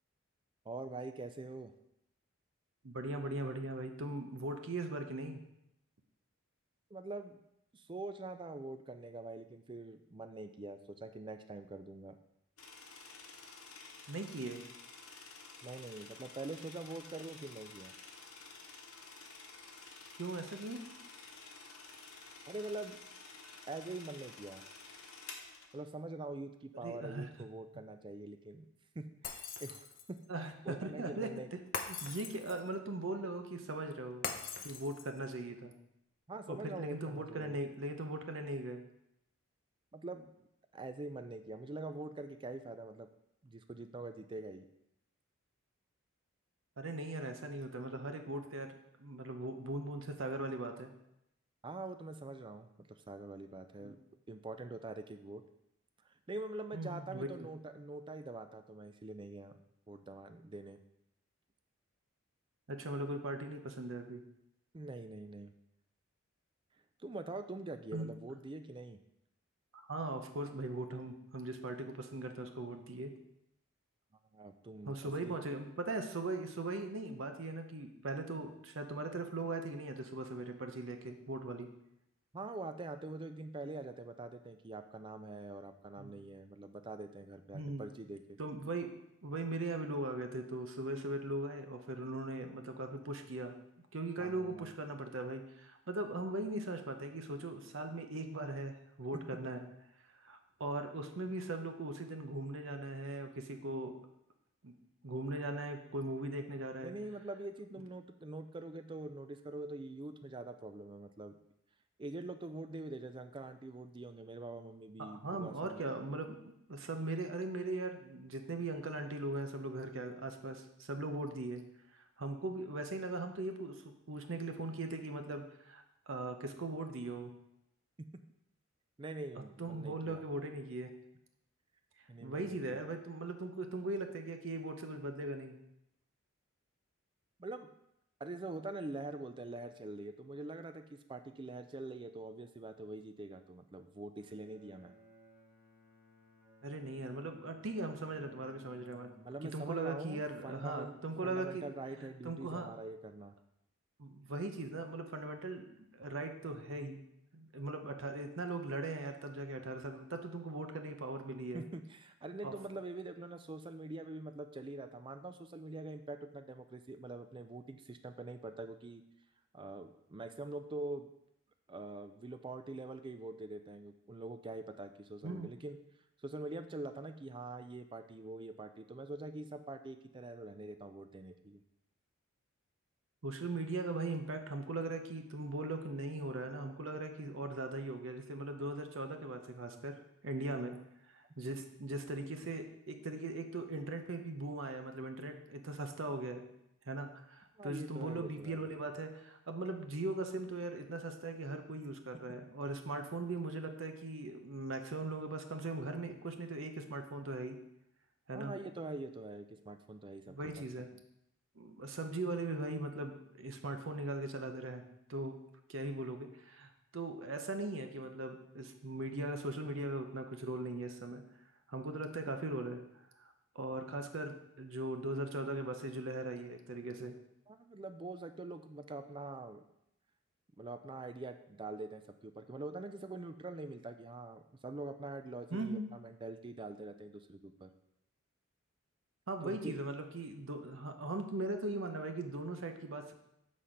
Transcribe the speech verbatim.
और भाई कैसे हो? बढ़िया बढ़िया बढ़िया भाई, तुम वोट किए इस बार कि नहीं? मतलब सोच रहा था वोट करने का भाई, लेकिन फिर मन नहीं किया, सोचा कि नेक्स्ट टाइम कर दूंगा। नहीं किए? नहीं नहीं, मतलब पहले सोचा वोट कर दूं, फिर नहीं किया। क्यों, ऐसा क्यों? अरे मतलब ऐसे ही मन नहीं किया। मतलब समझ रहा हूँ यूथ की अरे पावर है, यूथ को वोट करना चाहिए, लेकिन उतना ही मन अरे नहीं। ते- ये क्या, मतलब तुम बोल रहे हो कि समझ रहे हो कि वोट करना चाहिए था, हाँ और समझ रहा फिर हूँ लेकिन वोट तुम करना वोट करने चाहिए। नहीं लेकिन तुम वोट करने नहीं गए। मतलब ऐसे ही मन नहीं किया, मुझे लगा वोट करके क्या ही फायदा, मतलब जिसको जीतना होगा जीतेगा ही। अरे नहीं यार, ऐसा नहीं होता, मतलब हर एक वोट तो यार, मतलब वो बूंद बूंद से सागर वाली बात है। हाँ वो तो मैं समझ रहा हूँ, मतलब सागर वाली बात है। इम्पोर्टेंट होता है हर एक एक वोट। नहीं मतलब मैं चाहता हम्म, भी वही तो तो। नोटा नोटा ही दबाता, तो मैं इसीलिए नहीं गया वोट दबा देने। अच्छा, मतलब कोई पार्टी नहीं पसंद है अभी? नहीं नहीं नहीं। तुम बताओ तुम क्या किए, मतलब वोट दिए कि नहीं? हाँ, ऑफ कोर्स भाई, वोट हम हम जिस पार्टी को पसंद करते हैं उसको वोट दिए। हाँ अब तुम हम सुबह ही असली। पहुंचे, पता है, सुबह सुबह ही नहीं, बात ये है ना कि पहले तो शायद तुम्हारे तरफ लोग आए थे कि नहीं, आते सुबह सवेरे पर्ची लेके वोट वाली। हाँ वो आते हैं, आते हुए तो एक दिन पहले आ जाते हैं, बता देते हैं कि आपका नाम है और आपका नाम नहीं है, मतलब बता देते हैं घर पे आके हम्म। पर्ची दे के। तो वही वही मेरे यहाँ भी लोग आ गए थे, तो सुबह सवेरे लोग आए और फिर उन्होंने मतलब काफ़ी पुश किया, क्योंकि कई हाँ लोगों हाँ को पुश हाँ। करना पड़ता है भाई। मतलब हम वही नहीं समझ पाते कि सोचो, साल में एक बार है वोट करना है, और उसमें भी सब लोग को उसी दिन घूमने जाना है, और किसी को घूमने जाना है, कोई मूवी देखने जा रहा नहीं नहीं, है। मतलब ये चीज़ तुम नोट नोट करोगे तो नोटिस करोगे तो यूथ में ज़्यादा प्रॉब्लम है, मतलब एजेड लोग तो वोट दे भी दे, जैसे अंकल आंटी वोट दिए होंगे, मेरे पापा मम्मी भी, हाँ हाँ, बुआ और सब। क्या, मतलब सब मेरे, अरे मेरे यार, जितने भी अंकल आंटी लोग हैं सब लोग घर के आसपास सब लोग वोट दिए। हमको भी वैसे ही लगा, हम तो ये पूछ, पूछने के लिए फ़ोन किए थे कि मतलब अ, किसको वोट दिए हो। नहीं नहीं, और हम तुम नहीं बोल रहे हो किया। कि वोट ही नहीं किए। नहीं वही मैंने नहीं चीज़ है किया। यार भाई, तुम मतलब तुमको तुमको ये लगता है क्या कि ये वोट से कुछ बदलेगा नहीं? मतलब अरे जैसे होता है ना, लहर बोलते हैं, लहर चल रही है, तो मुझे लग रहा था कि इस पार्टी की लहर चल रही है, तो ऑब्वियस सी बात है वही जीतेगा, तो मतलब वोट इसलिए नहीं दिया मैं। अरे नहीं यार, मतलब अ, ठीक है, हम समझ रहे हैं, तुम्हारा भी समझ रहे हैं बात, मतलब कि मैं तुमको समझ रहा लगा कि हूँ, यार, हाँ फंडामेंट तुमको लगा कि फंडामेंटल राइट है, तुमको, ड्यूटीज है हाँ, हमारा ये करना। वही चीज़ ना, मतलब फंडामेंटल राइट तो है ही। मतलब अठारह इतना लोग लड़े हैं यार, तब जाके अठारह साल, तब तो तुमको वोट करने की पावर मिली है। अरे नहीं तो और मतलब ये भी देख लो ना, सोशल मीडिया पे भी मतलब चल ही रहा था, मानता हूँ सोशल मीडिया का इम्पैक्ट उतना डेमोक्रेसी मतलब अपने वोटिंग सिस्टम पे नहीं पड़ता, क्योंकि मैक्सिमम लोग तो विलो पावर्टी लेवल के ही वोट दे देते हैं, उन लोगों को क्या ही पता कि सोशल मीडिया, हम्म। लेकिन सोशल मीडिया पे चल रहा था ना कि हाँ ये पार्टी वो ये पार्टी, तो मैं सोचा कि सब पार्टी एक ही तरह है, तो रहने देता हूँ वोट देने के लिए। सोशल मीडिया का भाई इम्पैक्ट हमको लग रहा है कि तुम बोल रहे हो कि नहीं हो रहा है ना, हमको लग रहा है कि और ज़्यादा ही हो गया, जैसे मतलब दो हज़ार चौदह के बाद से खासकर इंडिया में जिस जिस तरीके से, एक तरीके एक तो इंटरनेट पे भी बूम आया, मतलब इंटरनेट इतना सस्ता हो गया है है ना। हाँ तो ये जैसे तुम तो बोल है, रहे हो ये तो है। बीपीएल वाली बात है, अब मतलब जियो का सिम तो यार इतना सस्ता है कि हर कोई यूज़ कर रहा है, और स्मार्टफोन भी मुझे लगता है कि मैक्सिमम लोगों के पास कम से कम घर में कुछ नहीं तो एक स्मार्टफोन तो है ही, है हाँ ना। हाँ ये तो है, ये तो है कि स्मार्टफोन तो है ही सबके वही पास। चीज़ है। सब्जी वाले भी भाई मतलब स्मार्टफोन निकाल के चला दे रहे हैं, तो क्या ही बोलोगे। तो ऐसा नहीं है कि मतलब इस मीडिया सोशल मीडिया का उतना कुछ रोल नहीं है इस समय, हमको तो लगता है काफ़ी रोल है। और ख़ासकर जो दो हज़ार चौदह के बाद से जो लहर आई है एक तरीके से। हाँ मतलब बोल सकते हो, लोग मतलब अपना मतलब अपना आइडिया डाल देते हैं सबके ऊपर, कि मतलब होता है ना, जैसे कोई न्यूट्रल नहीं मिलता, कि हाँ सब लोग अपना आइडियोलॉजी हम्म अपना हम्म। मेंटेलिटी डालते रहते हैं एक दूसरे के ऊपर। हाँ तो वही चीज़ है, फिर मतलब कि दो, हाँ, हम तो, मेरा तो ये मानना है भाई कि दोनों साइड की बात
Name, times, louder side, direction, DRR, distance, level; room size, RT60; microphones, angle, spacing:
voice 1, 0.7-1.7 6.9-7.4 7.7-12.2 15.6-17.9 22.5-23.0 23.7-24.6 25.7-28.7 29.0-30.2 30.6-31.5 36.3-37.6 39.9-40.3 40.7-43.1 43.4-44.7 51.6-54.0 54.3-55.4 56.3-59.6 59.9-60.8 64.7-65.5 67.0-69.0 74.3-75.4 82.3-88.4 94.2-94.7 106.8-111.4 112.0-115.8 128.0-128.1 129.0-130.2 132.1-132.8 137.4-137.7 138.2-144.9 149.2-151.0 151.2-153.3 161.5-169.0 169.5-171.1 171.7-175.8 176.2-181.6 197.6-198.6 208.3-210.6 227.5-229.6 230.6-237.7 239.4-239.7, right 2 dB, 25° right, 10 dB, 0.3 m, -45 dB
voice 2, 2.8-5.4 14.1-14.6 20.2-20.8 26.8-27.3 30.3-31.3 31.9-34.2 34.6-35.7 36.5-38.8 46.8-48.7 49.0-50.9 53.8-54.0 56.7-57.3 62.7-64.2 67.9-68.1 69.7-73.1 74.8-81.7 86.0-86.1 87.5-87.8 88.4-88.9 89.2-93.5 93.9-99.7 100.2-104.0 104.6-104.7 105.0-106.9 115.0-116.4 116.7-121.6 122.0-127.3 129.6-130.9 132.2-135.6 146.6-149.1 149.4-151.6 152.2-152.7 154.0-157.0 157.3-161.6 162.4-162.5 175.2-175.5 183.2-189.9 190.2-190.8 191.1-196.4 196.9-207.6 208.3-208.5 210.3-210.9 211.6-214.8 215.1-215.4 215.7-221.2 221.7-222.8 223.2-223.3 223.5-227.1 235.5-235.9 239.3-243.1, right 2 dB, 65° right, 6 dB, 0.8 m, -39 dB
sound 1, 12.6-25.8, left 4 dB, 85° left, 1.0 m, -52 dB
Shatter, 29.2-30.2 31.7-32.7 34.2-35.2, left 5 dB, 40° left, 0.5 m, -41 dB
Bowed string instrument, 144.2-149.6, left 2 dB, 5° right, 1.4 m, -63 dB
7.5 x 4.2 x 5.0 m, 0.80 s
head